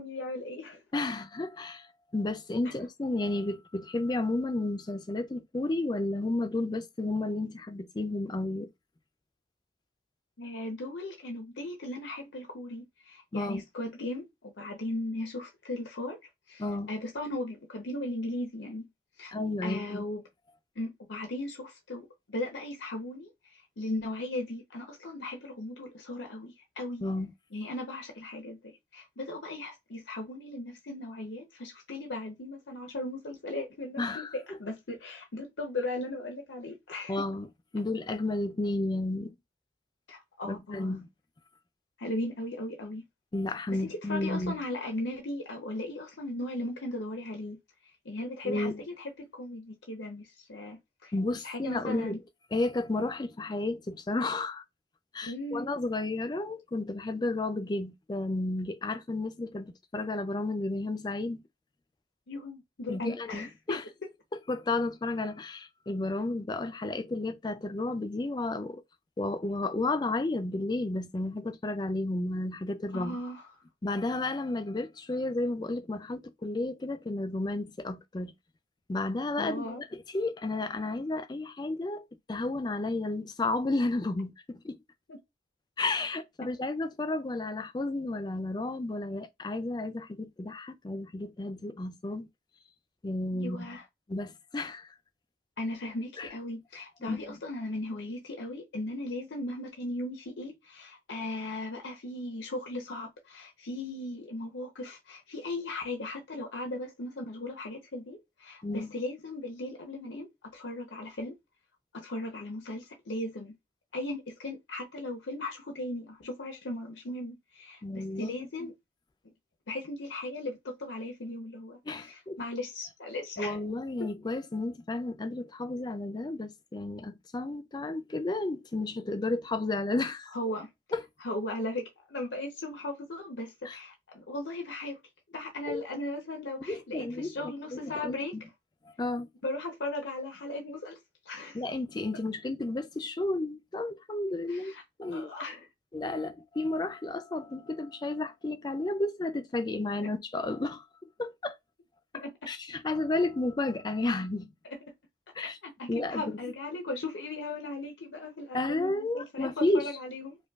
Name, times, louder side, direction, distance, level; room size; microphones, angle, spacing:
voice 1, 0.0-0.8 2.7-2.8 10.4-16.2 16.5-18.9 19.2-19.3 19.6-20.2 20.8-27.1 27.5-37.2 40.1-40.9 42.0-43.0 43.7-47.6 47.8-52.2 55.2-55.7 62.3-63.9 72.9-73.5 79.4-79.8 85.1-85.2 93.3-93.8 95.6-111.4 111.9-113.6 113.9-118.7 119.7-123.6 130.3-130.7 131.2-135.0 135.3-138.3 139.4-141.0 141.3-141.6 144.5-144.8 145.1-145.7 150.0-150.1 152.1-152.5 155.4-160.4, left 2 dB, 90° left, 0.7 m, -37 dB
voice 2, 0.9-8.7 13.3-13.6 16.6-16.9 19.3-20.0 27.0-27.3 34.0-34.3 37.1-37.5 37.7-39.3 40.5-41.1 43.3-44.6 48.4-48.8 51.1-52.2 52.5-54.6 55.1-61.4 62.9-63.8 64.5-68.8 69.2-73.2 73.8-78.3 78.9-84.8 85.8-92.3 93.0-93.7 94.1-94.9 96.2-96.3 97.1-97.4 108.6-108.9 117.8-118.7 121.9-122.4 123.4-130.3 130.9-131.0 133.6-133.8 135.7-135.8 136.7-138.5 138.9-139.3 141.5-144.7 145.0-145.3 145.9-150.8 151.2-151.6 152.1-154.5 155.4-155.6 155.9-156.4 158.5-159.9, left 2 dB, 25° left, 0.3 m, -32 dB
5.0 x 2.2 x 2.3 m
head